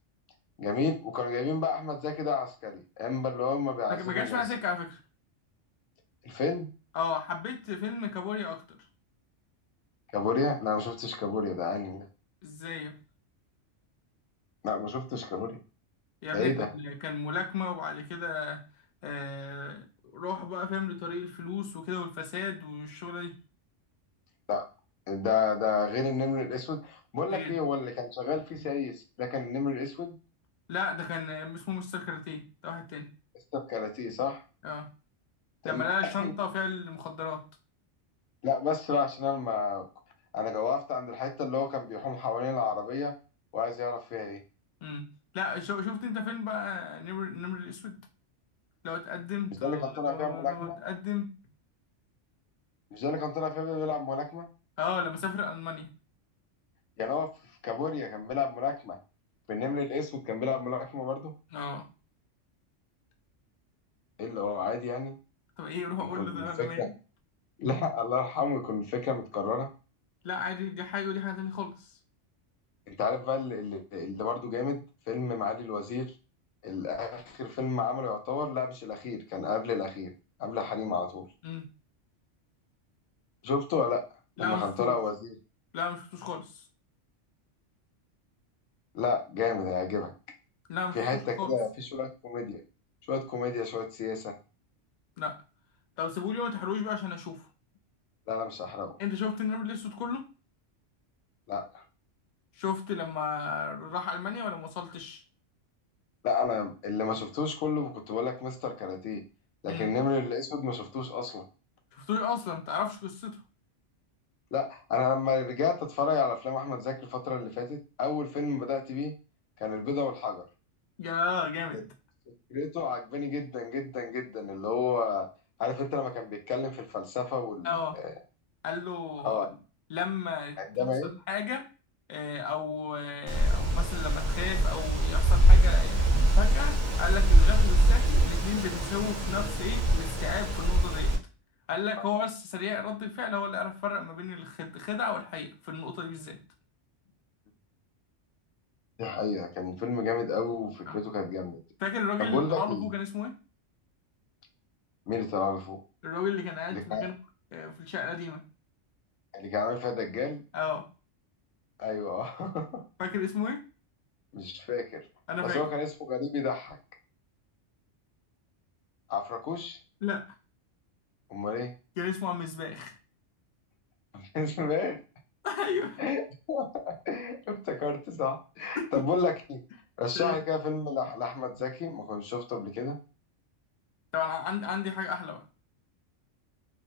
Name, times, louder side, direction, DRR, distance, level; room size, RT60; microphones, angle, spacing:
voice 1, 0.6-4.4 6.2-6.7 10.1-12.1 14.6-15.5 16.3-16.7 24.5-24.6 25.1-30.2 33.5-34.4 35.6-35.8 36.2-36.3 38.4-39.8 40.3-43.1 43.5-44.4 49.6-50.8 52.9-54.5 57.0-57.3 57.6-59.0 59.5-61.3 64.2-65.2 66.1-66.9 67.6-69.7 72.9-76.1 76.6-80.1 80.4-81.3 83.4-84.0 84.4-85.3 88.9-90.1 90.9-92.6 93.1-94.3 98.3-98.9 101.5-101.8 106.2-109.2 109.6-111.4 114.5-119.1 119.6-120.4 121.7-121.8 122.5-125.3 125.6-128.1 129.2-129.5 130.6-131.2 142.0-142.1 149.0-151.6 152.2-152.9 155.1-155.8 156.7-157.1 159.3-160.4 161.8-162.8 164.3-165.0 165.4-166.8 169.1-169.8 171.3-171.7 174.1-175.0 176.0-176.2 176.5-179.6 180.0-183.0, left 5 dB, 90° left, 4 dB, 0.9 m, -31 dB
voice 2, 3.9-5.0 6.9-8.8 12.4-13.0 16.2-18.6 19.0-19.9 20.1-23.3 27.3-27.5 30.7-33.1 34.6-34.9 35.6-37.5 44.8-45.1 45.3-48.0 48.8-51.3 54.8-55.9 61.5-61.9 65.6-66.9 70.2-71.9 81.4-81.7 84.4-84.9 85.7-86.6 90.7-91.5 95.2-95.4 96.0-97.4 99.0-100.2 102.6-105.2 109.7-109.9 111.9-113.4 121.0-121.8 127.6-128.0 128.6-129.4 129.9-130.9 131.3-131.7 132.1-141.1 141.7-146.4 150.9-151.0 151.8-153.3 156.0-157.2 157.5-158.4 160.5-160.8 163.0-163.6 165.3-165.6 170.0-170.2 172.0-173.0 175.4-176.0 178.8-179.0 180.2-180.4 184.1-185.4, left 7 dB, 70° left, 4 dB, 0.4 m, -34 dB
Wind, 133.3-141.2, equal, 55° right, 0.6 m, -23 dB
2.5 x 2.0 x 2.7 m, 0.32 s
omnidirectional pair, 1.2 m